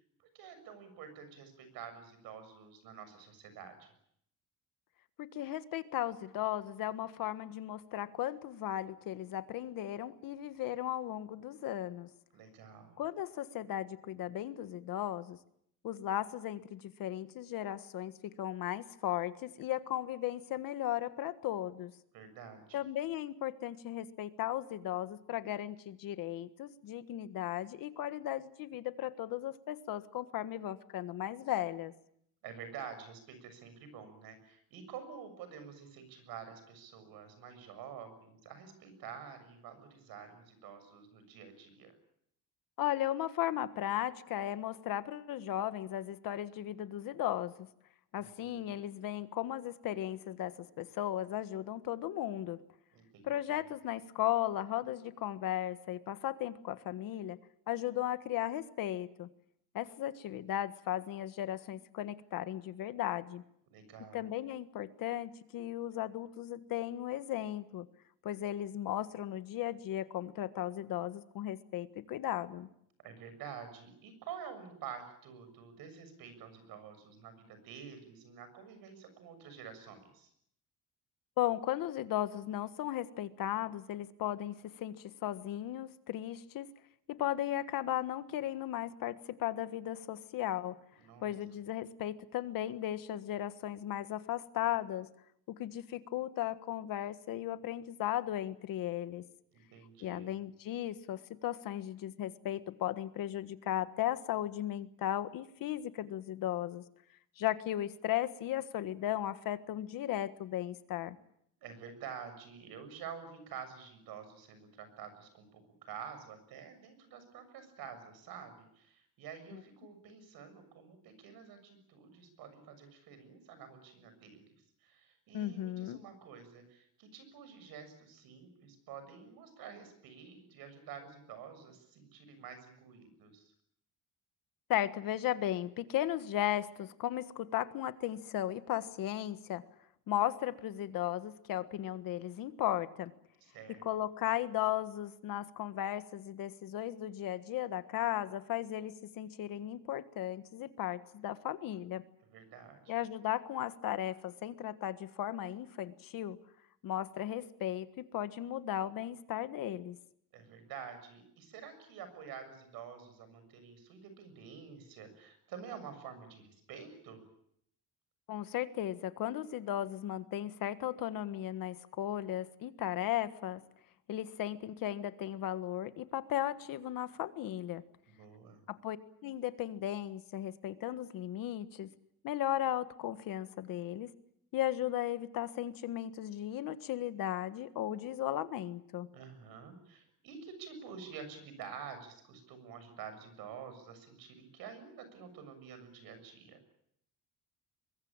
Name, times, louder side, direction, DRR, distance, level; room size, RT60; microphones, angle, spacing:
voice 1, 0.3-3.9 12.3-13.0 22.1-22.8 32.4-41.9 48.2-48.7 52.9-53.6 63.7-64.2 73.0-80.3 91.0-91.3 99.5-100.3 111.6-124.5 124.8-133.5 143.4-143.9 152.3-152.9 160.3-167.2 178.1-178.6 189.1-196.6, right 7 dB, 85° right, 11 dB, 7.0 m, -49 dB
voice 2, 5.2-12.1 13.0-15.4 15.8-21.9 22.7-31.9 42.8-47.7 48.1-52.6 53.2-57.4 57.7-59.3 59.7-63.4 64.1-67.9 68.2-72.7 81.4-86.7 87.1-90.7 91.2-95.1 95.5-99.2 100.0-106.8 107.4-111.2 119.5-119.6 125.3-126.0 134.7-139.6 140.1-143.1 143.8-152.0 152.9-156.4 156.8-157.9 158.1-160.0 168.3-173.6 174.1-177.8 178.7-179.0 179.2-181.9 182.2-184.1 184.5-189.1, left 13 dB, 70° left, 12 dB, 1.5 m, -36 dB
23.5 x 21.5 x 8.8 m, 0.72 s
cardioid pair, 160°, 35 cm